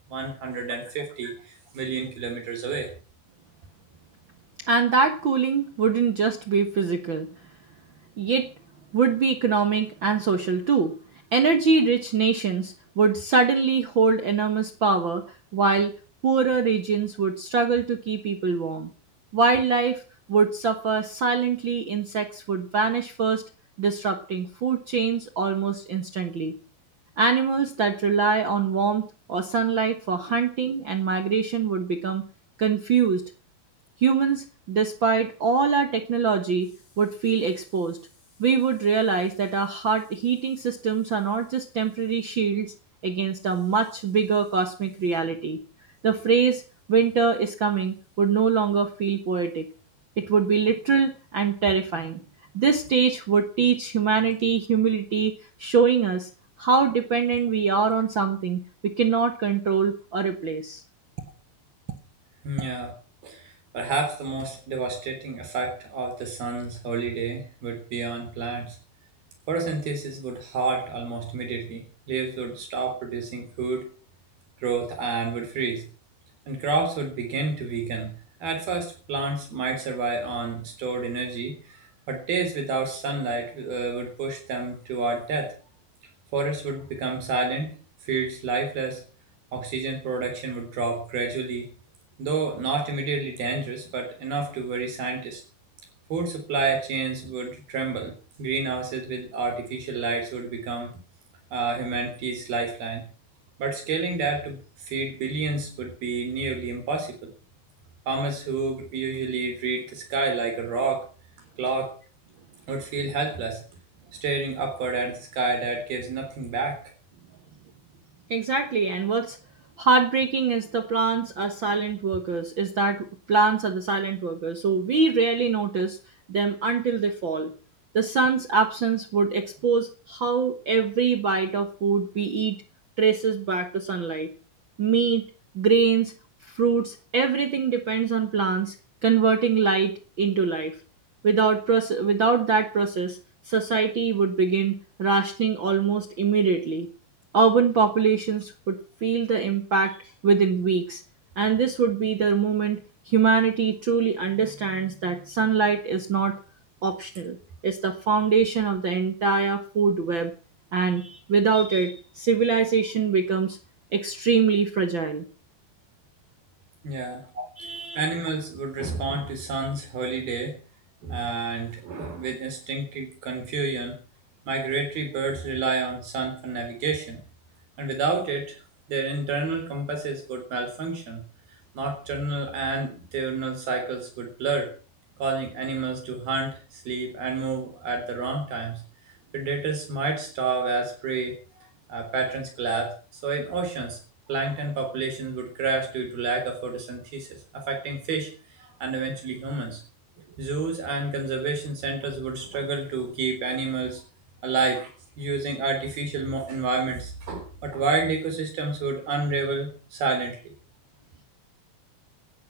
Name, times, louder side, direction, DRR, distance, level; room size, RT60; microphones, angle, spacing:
voice 1, 0.1-2.9 62.4-62.9 63.2-68.8 69.5-71.8 72.1-73.9 74.6-75.8 76.5-78.1 78.4-85.5 86.3-87.7 88.0-89.0 89.5-91.7 92.2-95.4 96.1-98.1 98.4-100.9 101.5-103.1 103.6-107.3 108.1-111.1 111.6-111.9 112.7-113.6 114.2-116.8 166.8-167.3 168.0-170.6 171.0-174.0 174.5-177.2 177.8-178.6 178.9-181.2 181.8-184.7 185.2-188.8 189.3-194.0 194.3-199.8 200.4-204.0 204.4-210.4, right 4 dB, 85° right, 4 dB, 5.7 m, -29 dB
voice 2, 4.7-7.3 8.2-8.5 8.9-10.9 11.3-15.2 15.5-15.9 16.2-18.9 19.3-20.0 20.3-23.4 23.8-26.5 27.2-32.2 32.6-33.2 34.0-36.7 37.0-38.0 38.4-42.7 43.0-45.6 46.0-46.6 46.9-49.7 50.2-52.2 52.5-55.3 55.6-56.3 56.6-60.8 62.6-62.7 118.3-119.4 119.8-126.0 126.3-127.5 127.9-132.5 133.0-134.3 134.8-135.2 135.5-136.1 136.5-138.7 139.0-140.8 141.2-143.2 143.5-146.9 147.3-151.0 151.4-152.8 153.1-156.3 156.8-157.4 157.6-160.3 160.7-163.6 163.9-165.2 167.4-168.0, right 5 dB, 60° right, 8 dB, 1.2 m, -23 dB
18.0 x 13.5 x 6.0 m, 0.38 s
omnidirectional pair, 4.2 m